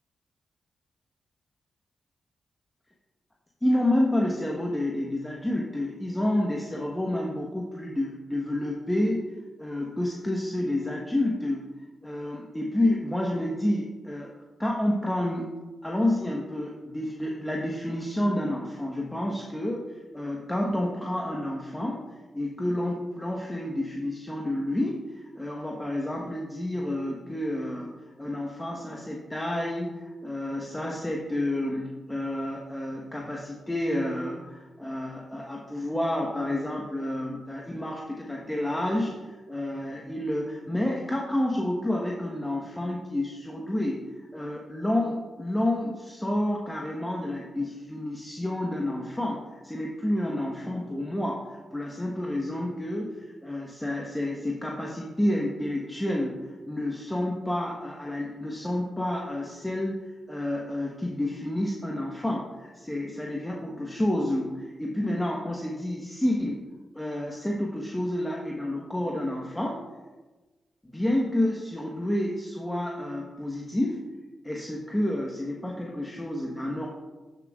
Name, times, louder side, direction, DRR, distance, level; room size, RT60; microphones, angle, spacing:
voice 1, 3.6-9.2 9.6-11.7 12.0-14.3 14.6-15.5 15.8-22.0 22.3-27.9 28.2-29.9 30.2-60.0 60.3-66.6 66.9-69.8 70.8-74.0 74.4-76.9, left 1 dB, 15° left, -1 dB, 1.2 m, -29 dB
11.0 x 7.2 x 2.4 m, 1.2 s
supercardioid pair, 45°, 0 cm